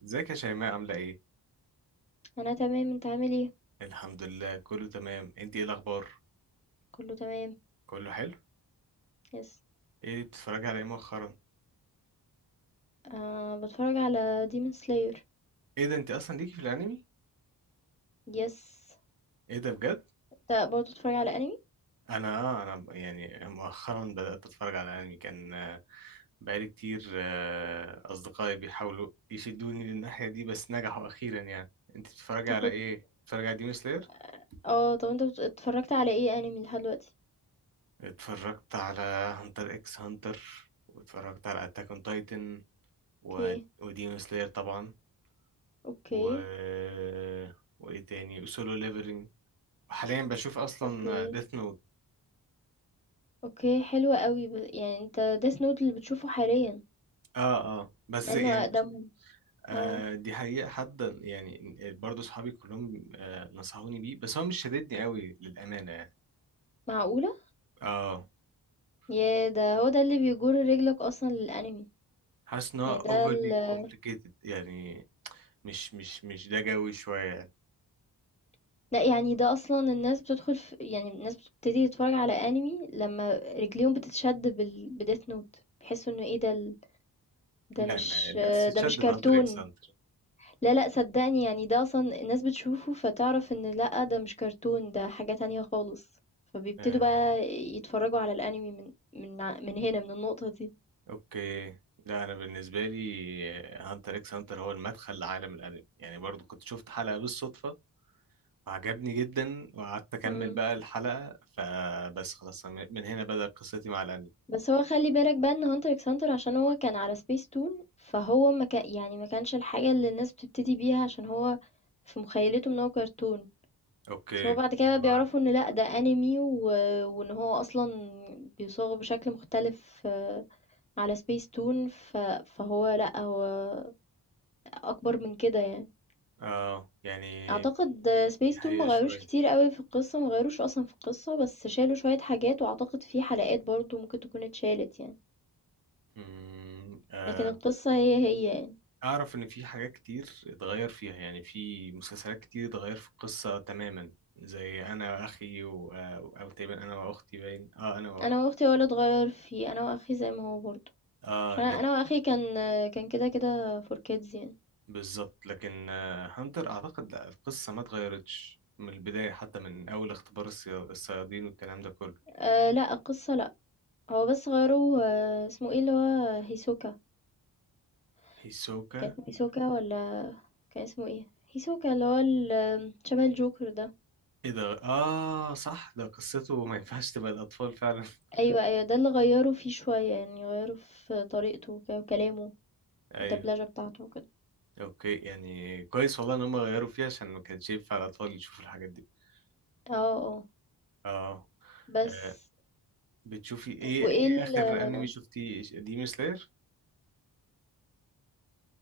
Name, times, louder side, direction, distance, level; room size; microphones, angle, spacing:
voice 1, 0.0-1.1 3.8-6.2 7.9-8.4 10.0-11.3 15.8-17.0 19.5-20.0 22.1-31.6 31.9-33.0 33.3-34.1 38.0-40.6 40.9-42.6 43.2-44.9 46.1-47.5 47.8-49.3 49.9-51.7 57.3-58.7 59.6-66.1 67.8-68.2 72.5-74.2 74.4-75.0 75.3-77.5 87.8-89.7 96.8-97.1 101.1-101.8 102.1-107.7 108.7-114.3 124.1-124.6 125.0-125.2 136.4-137.7 138.6-139.2 146.2-147.5 149.0-154.1 154.4-158.3 161.2-161.8 164.9-172.1 178.4-179.1 184.4-188.2 193.1-193.4 194.8-199.0 201.0-202.3 203.3-206.5, right 5 dB, 55° right, 0.7 m, -36 dB
voice 2, 2.4-3.5 7.0-7.5 9.3-9.4 13.0-15.2 18.3-18.5 20.5-21.6 32.6-32.7 34.6-37.0 43.4-43.6 45.8-46.4 50.8-51.4 53.6-56.8 58.2-59.1 59.7-60.0 66.9-67.3 69.1-71.9 72.9-73.9 78.9-81.4 81.6-85.4 85.8-86.7 87.7-89.6 90.4-96.0 96.5-100.7 110.2-110.6 114.5-117.8 118.1-121.6 122.2-123.5 124.4-130.4 131.0-133.9 134.8-135.9 137.5-144.1 144.3-145.2 147.2-148.7 158.2-160.8 161.6-164.5 172.4-173.5 174.1-176.9 179.0-180.4 180.8-181.2 181.5-183.9 188.4-192.5 193.3-194.2 199.9-200.4 201.9-202.2 203.8-205.1, left 2 dB, 15° left, 0.6 m, -29 dB
2.7 x 2.0 x 2.4 m
cardioid pair, 55°, 41 cm